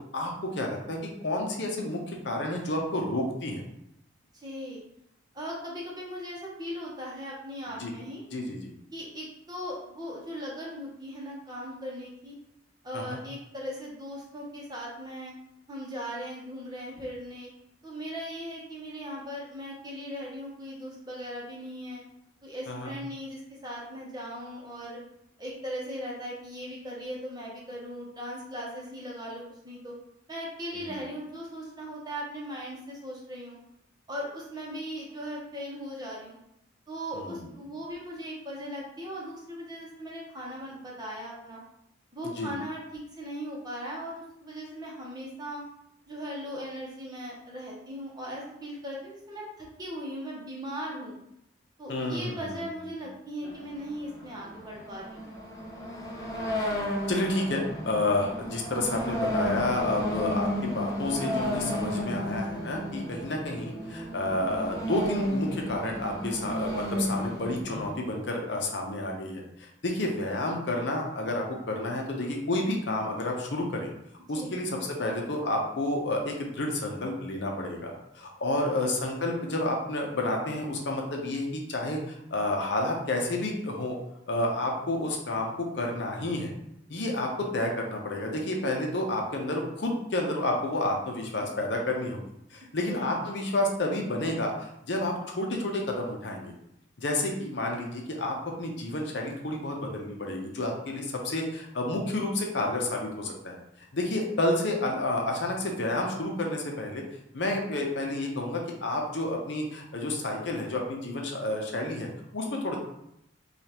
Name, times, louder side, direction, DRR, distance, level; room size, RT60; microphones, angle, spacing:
voice 1, 0.1-1.0 1.2-3.6 7.8-7.9 8.3-8.7 12.9-13.2 22.7-22.9 30.7-30.9 37.1-37.4 42.4-42.5 51.9-52.6 57.1-73.9 74.3-84.0 84.3-86.5 86.9-92.2 92.5-96.5 97.0-103.6 103.9-107.0 107.3-112.8, left 1 dB, 60° left, 1 dB, 0.7 m, -30 dB
voice 2, 4.3-4.8 5.3-8.2 8.9-12.4 12.8-15.3 15.7-17.5 17.8-22.0 22.4-25.0 25.4-29.9 30.3-33.6 34.1-36.4 36.9-41.6 42.1-45.6 46.1-51.2 51.8-55.3 74.3-74.5 78.8-79.0 92.9-93.2, equal, 20° right, -4 dB, 0.9 m, -38 dB
sound 1, 53.4-67.9, equal, 20° left, 0.6 m, -33 dB
4.9 x 2.4 x 2.9 m, 0.78 s
head